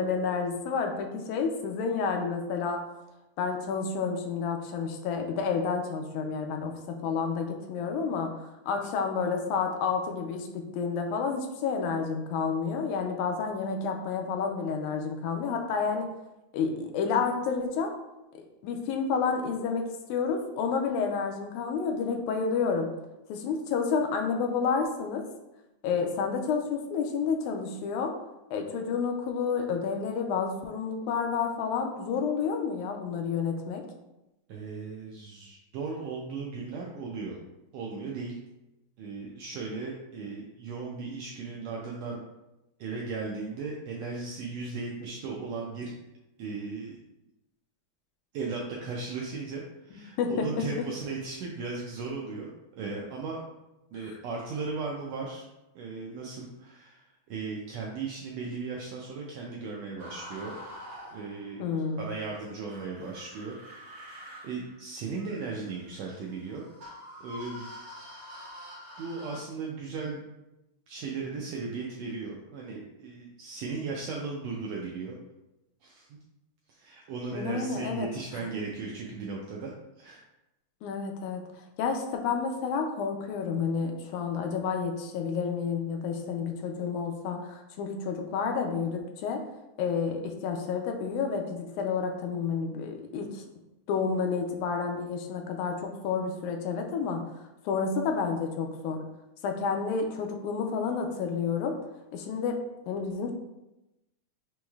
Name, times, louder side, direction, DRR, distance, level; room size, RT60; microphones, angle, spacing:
voice 1, 0.0-2.8 3.4-16.1 16.5-17.9 18.6-22.9 23.3-25.3 25.8-28.1 28.5-33.8 50.2-50.5 61.6-62.1 77.3-78.1 80.8-81.4 81.8-89.4 89.8-93.4 93.9-97.2 97.7-99.0 99.4-101.8 102.1-102.6 102.9-103.3, left 5 dB, 80° left, 3 dB, 2.0 m, -30 dB
voice 2, 34.5-37.4 37.7-38.4 39.0-42.2 42.8-45.9 46.4-47.0 48.3-53.4 53.9-55.5 55.7-60.5 61.1-61.7 62.0-63.5 64.4-66.7 67.2-67.7 69.0-70.2 70.9-75.2 75.8-76.1 76.7-80.2, right 4 dB, 85° right, -2 dB, 1.5 m, -36 dB
sound 1, 60.0-61.7 62.7-69.4, equal, 60° right, 1.3 m, -46 dB
6.1 x 3.1 x 2.3 m, 0.95 s
omnidirectional pair, 3.5 m